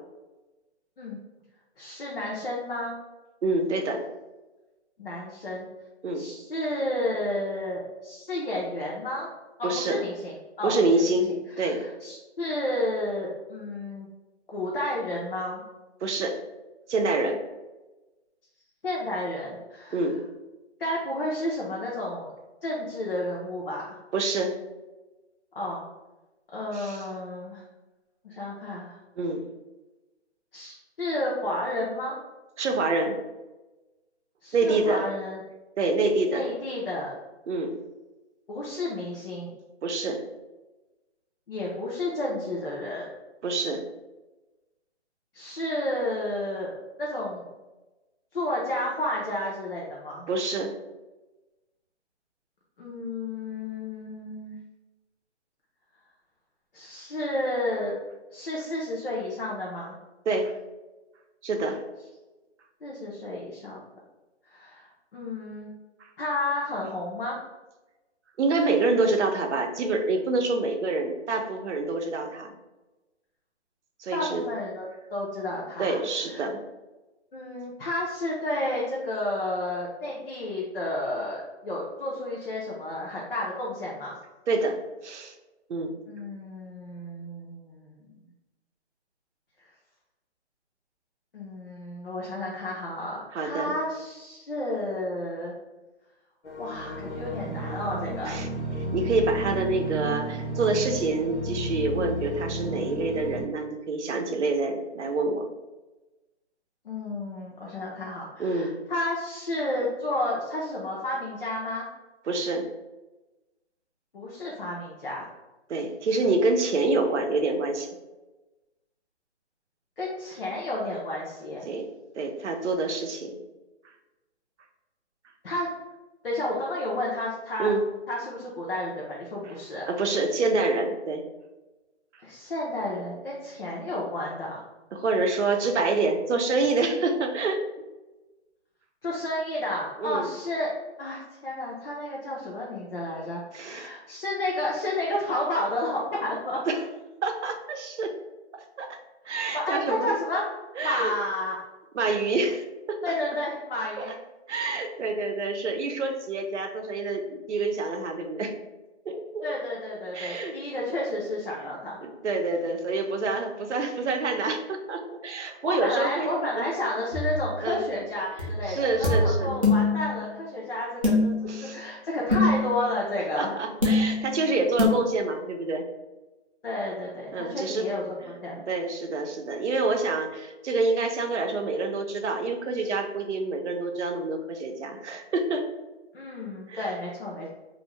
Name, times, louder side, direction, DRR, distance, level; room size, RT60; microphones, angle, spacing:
voice 1, 1.8-2.9 5.0-5.7 6.1-9.3 9.6-10.7 11.0-11.1 11.6-14.1 14.5-15.6 18.8-20.0 20.8-22.3 22.6-23.8 25.5-25.9 26.5-27.6 28.2-29.0 30.5-32.2 34.4-35.4 36.2-37.1 38.5-39.5 41.5-43.1 45.3-47.4 48.3-50.2 52.8-54.6 56.7-57.9 58.3-60.0 62.8-63.8 64.5-65.7 66.2-67.4 74.1-76.0 76.3-76.4 77.3-84.1 86.1-88.2 91.3-95.5 96.6-98.4 106.8-111.9 114.1-115.3 120.0-121.7 125.4-125.7 126.2-127.7 128.1-129.8 132.2-134.6 139.0-140.7 141.0-146.6 149.3-150.4 150.8-151.6 153.0-154.2 159.4-162.0 165.4-173.6 176.6-178.6 186.1-187.5, left 1 dB, 55° left, -4 dB, 0.6 m, -31 dB
voice 2, 3.4-4.0 6.0-6.2 9.6-10.0 10.6-11.8 16.0-16.4 16.9-17.4 19.9-20.2 24.1-24.6 26.7-27.0 29.2-29.4 32.6-33.2 34.5-35.1 35.8-36.5 37.5-37.8 39.8-40.2 43.4-43.8 50.3-50.7 60.3-60.6 61.4-61.8 66.0-66.1 68.4-72.6 74.0-74.5 75.8-76.6 84.5-84.8 85.0-85.3 85.7-85.9 93.3-93.7 98.2-98.5 98.8-105.5 108.4-108.8 112.3-112.7 115.7-117.9 121.7-121.9 122.1-123.4 127.6-127.8 129.4-129.5 129.9-131.2 134.9-137.6 140.0-140.3 143.5-143.9 146.7-146.8 147.2-148.1 148.8-149.0 149.3-150.2 150.8-151.1 151.9-153.1 154.0-154.1 154.5-158.5 159.1-159.5 160.1-160.6 161.6-161.7 162.0-166.6 167.6-167.8 168.4-169.5 171.4-171.8 173.4-175.9 177.3-177.9 178.2-178.3 178.7-185.7 186.7-187.0, right 3 dB, 85° right, 5 dB, 0.6 m, -27 dB
sound 1, 96.4-103.4, right 1 dB, 85° left, 1.0 m, -32 dB
sound 2, 167.1-167.6 168.4-170.2 171.0-171.6 172.3-172.9 173.8-174.4 174.8-174.9, left 2 dB, 30° right, 0.4 m, -24 dB
2.5 x 2.1 x 3.0 m, 1.1 s
hypercardioid pair, 180°, 34 cm